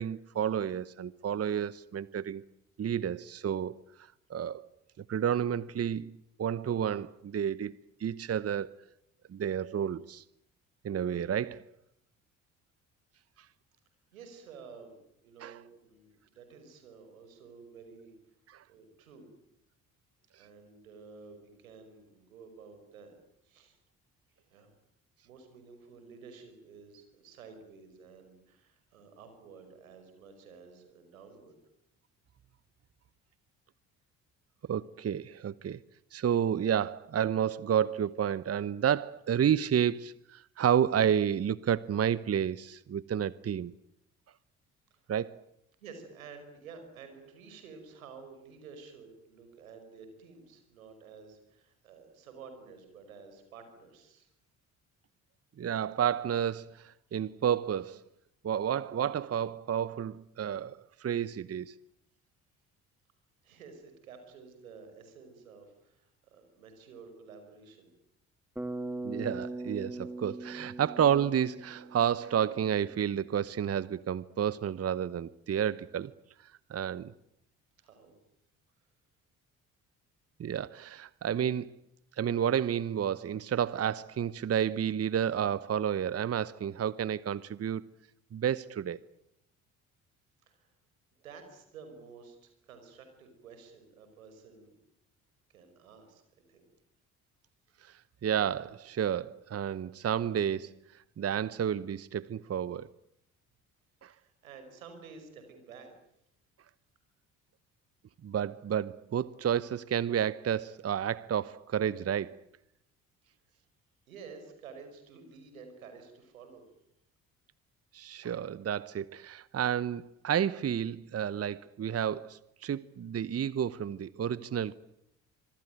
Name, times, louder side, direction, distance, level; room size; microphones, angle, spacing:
voice 1, 0.0-2.4 2.8-3.8 4.3-4.7 5.1-7.7 8.0-8.7 9.3-10.2 10.8-11.6 15.4-15.6 18.5-18.6 34.7-35.8 36.1-43.7 45.1-45.4 55.6-58.0 58.4-61.7 69.0-76.1 76.7-77.1 80.4-81.7 82.2-87.8 88.3-89.0 98.2-100.7 101.2-102.9 104.0-104.1 108.2-112.4 117.9-124.7, right 9 dB, 35° right, 1.0 m, -30 dB
voice 2, 14.1-18.1 18.7-19.3 20.4-23.2 23.4-23.8 24.3-24.7 25.2-31.5 44.9-45.2 45.8-54.3 63.4-67.9 77.8-78.1 90.5-90.7 91.1-94.7 95.5-96.2 96.5-96.7 104.1-105.9 114.1-116.6, right 5 dB, 85° right, 5.5 m, -51 dB
Bass guitar, 68.6-72.7, right 2 dB, 5° right, 3.0 m, -40 dB
25.5 x 23.5 x 9.3 m
hypercardioid pair, 50°, 40 cm